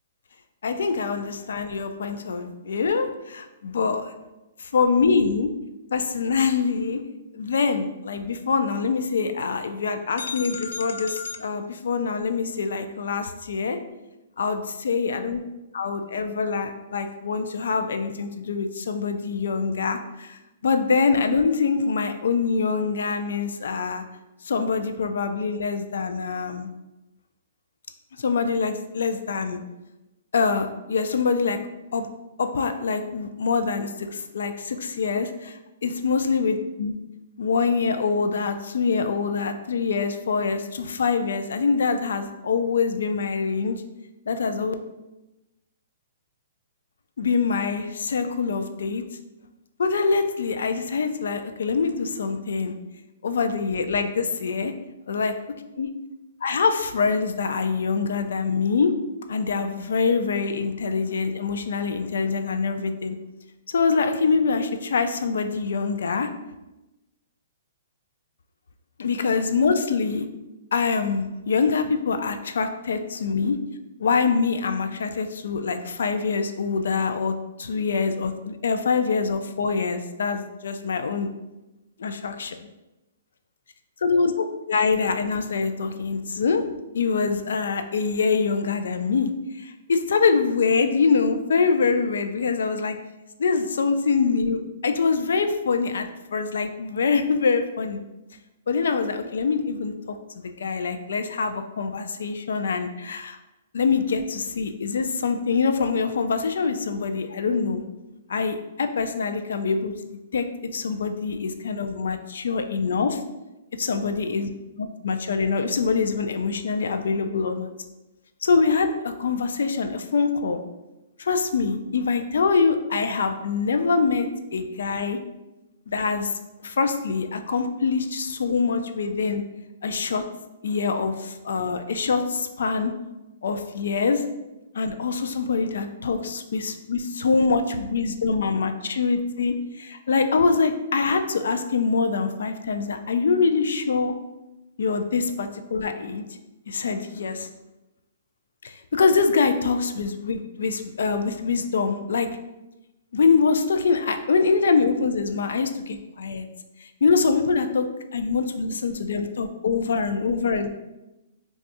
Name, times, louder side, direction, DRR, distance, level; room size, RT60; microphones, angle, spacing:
voice 1, 0.6-4.1 4.6-5.5 5.9-7.0 7.3-13.8 14.4-15.4 15.7-24.0 24.4-26.7 28.2-29.6 30.3-31.6 31.9-32.1 32.4-36.9 37.4-43.8 44.3-44.7 47.2-49.0 49.8-52.8 53.2-54.7 55.1-55.3 55.8-55.9 56.4-58.9 59.3-63.2 63.7-66.3 69.0-70.3 70.7-73.6 74.0-81.3 82.0-82.6 84.0-84.3 84.7-86.6 86.9-93.0 93.4-98.0 98.7-100.2 100.4-103.4 103.7-107.8 108.3-110.4 110.7-113.2 113.8-114.5 115.0-117.7 118.4-120.6 121.2-125.2 125.9-129.4 129.8-130.2 130.6-132.9 133.4-134.2 134.7-144.1 144.8-146.2 146.7-147.5 148.6-152.3 153.1-156.5 156.8-157.9 158.1-160.7, left 5 dB, 80° left, 8 dB, 0.3 m, -24 dB
4.1 x 2.3 x 2.6 m, 0.99 s
hypercardioid pair, 170°, 0 cm